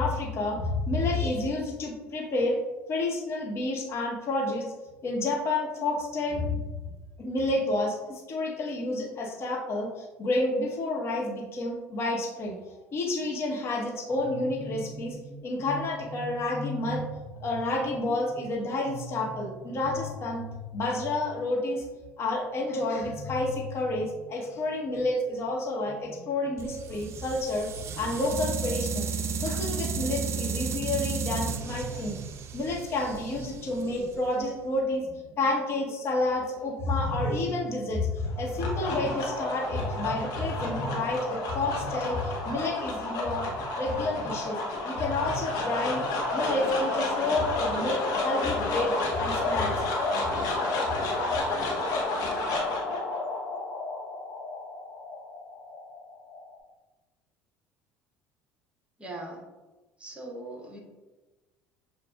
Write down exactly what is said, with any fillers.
Africa, millet is used to prepare traditional beers and produce. In Japan, foxtail millet was historically used as staple grain before rice became widespread. Each region has its own unique recipes. In Karnataka, ragi mud, uh, ragi balls is a daily staple. In Rajasthan, bajra rotis are enjoyed with spicy curries. Exploring millets is also like exploring history, culture, and local traditions. Cooking with millets is easier than you might think. Millets can be used to make project rotis, pancakes, salads, upma, or even desserts. A simple way to start is by replacing rice with foxtail millet is in your regular dishes. You can also grind millets into flour to make healthy bread and snacks. Yeah. So we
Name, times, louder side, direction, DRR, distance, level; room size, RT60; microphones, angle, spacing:
voice 1, 0.0-2.6 2.9-4.7 5.0-6.6 7.2-12.6 12.9-21.8 22.2-29.1 29.4-43.5 43.7-49.8 50.2-50.3, left 2 dB, 45° left, -2 dB, 1.2 m, -30 dB
sound 1, 26.6-34.7, right 5 dB, 45° right, 0.4 m, -33 dB
sound 2, 38.3-56.6, left 2 dB, 65° left, 1.0 m, -31 dB
voice 2, 59.0-59.5 60.0-60.8, right 2 dB, 15° right, 1 dB, 1.1 m, -40 dB
6.8 x 2.5 x 2.4 m, 1.2 s
hypercardioid pair, 75°, 6 cm